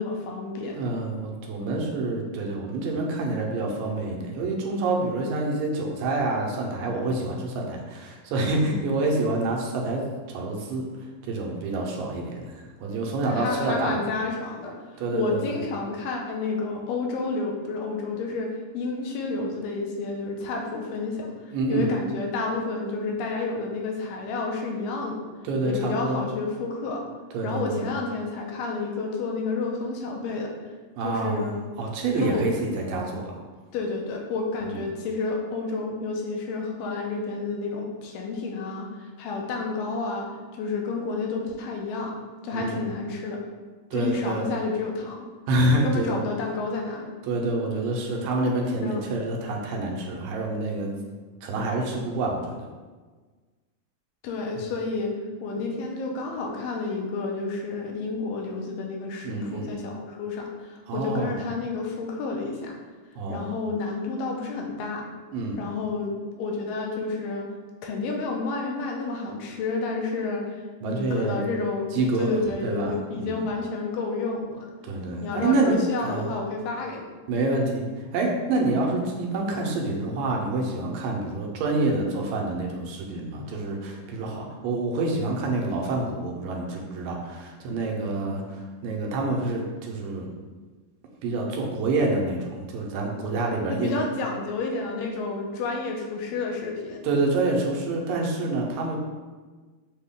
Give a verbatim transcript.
很方便。呃，我们是对对，我们这边看起来比较方便一点。尤其中超，比如说像一些韭菜啊、蒜苔，我会喜欢吃蒜苔，所以我也喜欢拿蒜苔炒肉丝，这种比较爽一点的。我就从小到吃到大。还还蛮家常的。对对我经对对对。常看那个欧洲流，不是欧洲，就是英区留子的一些就是菜谱分享，因为感嗯嗯。觉大部分就是大家有的那个材料是一样的，对对，也比差不多。较好去复刻。对然后我前两对对对。天才看了一个做那个肉松小贝的，就是啊，哦，这个也可以自己在家做啊。对对对，我感觉其实欧洲，尤其是荷兰这边的那种甜品啊，还有蛋糕啊，就是跟国内都不太一样，就还挺难吃的，就一对对。勺子下去只有糖，根本找不到蛋糕在哪里。对对，我觉得是他们那边甜品确实太太难吃了，还是我们那个可能还是吃不惯，我觉得。对，所以我那天就刚好看了一个就是英国留子的那个食谱，在小红嗯嗯。书上，我就跟着他哦。那个复刻了一下，然哦。后难度倒不是很大，然嗯。后我觉得就是肯定没有外卖那么好吃，但是完全也及格的这种，及格，对对对，就对吧？已经完全够用了。对对，哎，你要是有那你人需要的话，我可以发给你。没问题。哎，那你要是一般看视频的话，你会喜欢看比如说专业的做饭的那种视频吗？就是比如说好，我我会喜欢看那个老饭骨，我不知道你知不知道，就那个那个他们不是就是比较做国宴的那种，就是咱们国家里边儿也比较讲究一点的那种专业厨师的视频。对对，专业厨师，但是呢，他们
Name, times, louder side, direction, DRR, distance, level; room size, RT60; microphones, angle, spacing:
voice 1, 0.0-0.8 13.2-25.2 25.6-27.0 27.4-30.5 31.0-31.6 32.1-32.5 33.7-42.1 42.4-43.4 43.9-45.3 45.8-47.1 48.8-49.0 54.2-55.1 55.4-62.7 63.3-65.0 65.6-67.5 67.8-70.6 70.9-74.7 75.2-77.1 93.7-97.0, left 3 dB, 85° left, 0 dB, 2.2 m, -30 dB
voice 2, 0.8-10.9 11.2-14.0 15.0-15.6 21.5-21.9 25.4-26.2 27.3-27.9 31.0-31.5 31.8-33.3 34.7-34.8 42.5-42.9 43.9-44.5 45.5-46.2 47.2-50.9 51.4-52.4 54.5-54.6 59.2-59.8 60.9-61.4 63.2-63.5 65.3-65.6 70.8-71.4 71.9-72.3 72.6-73.4 74.8-75.8 76.0-76.3 77.3-77.9 78.1-90.3 91.2-94.0 97.0-99.0, right 2 dB, 85° right, 0 dB, 2.3 m, -27 dB
6.1 x 2.2 x 3.5 m, 1.4 s
omnidirectional pair, 3.9 m